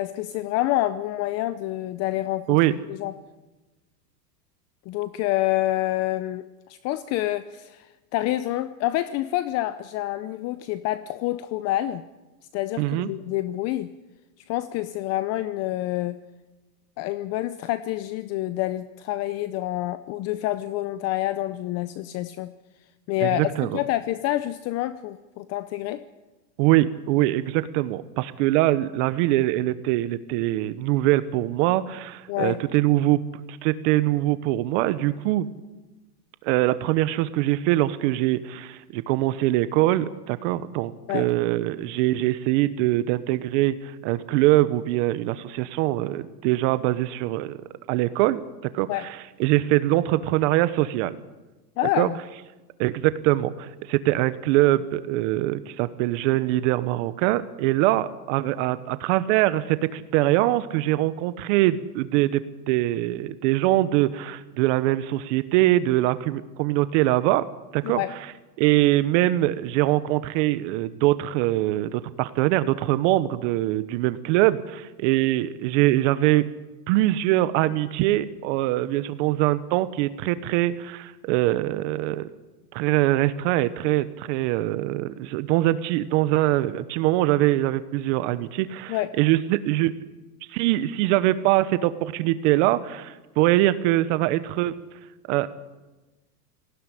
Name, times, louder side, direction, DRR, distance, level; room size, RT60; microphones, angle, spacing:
voice 1, 0.0-2.6 2.9-3.1 4.9-12.0 12.5-13.9 14.5-16.2 17.0-22.5 23.1-23.4 23.7-26.0 32.3-32.6 41.1-41.3 48.9-49.0 51.8-52.2 67.8-68.1 88.9-89.2, left 15 dB, 30° left, 14 dB, 0.7 m, -27 dB
voice 2, 12.8-13.1 23.2-23.8 26.6-33.2 33.5-35.4 36.4-47.6 47.9-48.5 48.7-51.2 52.0-52.1 52.8-67.4 67.7-68.0 68.6-76.4 76.9-82.3 82.7-89.9 90.5-94.7 95.3-95.5, right 16 dB, 50° right, 14 dB, 1.1 m, -23 dB
19.0 x 16.5 x 9.9 m, 1.2 s
supercardioid pair, 135°, 48 cm